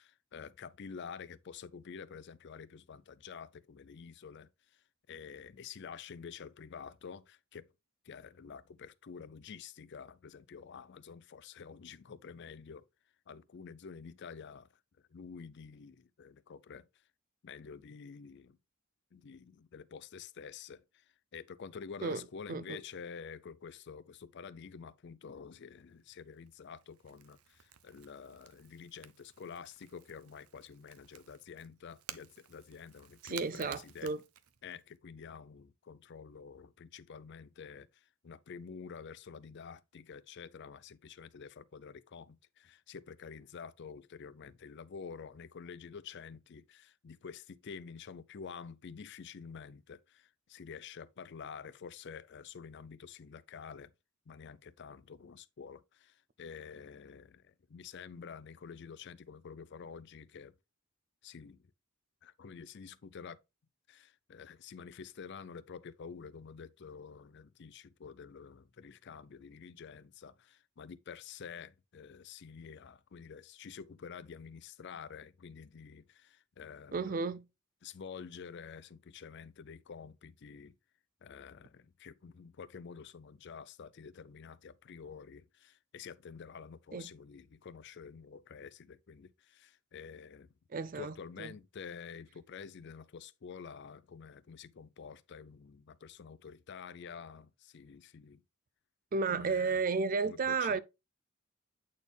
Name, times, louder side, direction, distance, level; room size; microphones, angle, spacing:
voice 1, 0.0-7.7 8.0-12.9 13.3-14.7 15.1-17.0 17.4-18.6 19.1-34.1 34.6-53.9 54.3-60.5 61.2-61.7 62.2-63.4 63.9-77.2 77.8-80.7 81.2-90.5 90.9-98.4 99.3-99.8 100.2-100.8, left 6 dB, 55° left, 0.4 m, -49 dB
Crackle / Crack, 25.4-35.0, right 10 dB, 85° right, 0.7 m, -54 dB
voice 2, 33.2-34.2 76.9-77.4 86.9-87.1 90.7-91.5 99.1-100.8, right 4 dB, 40° right, 0.5 m, -33 dB
8.6 x 4.2 x 3.4 m
head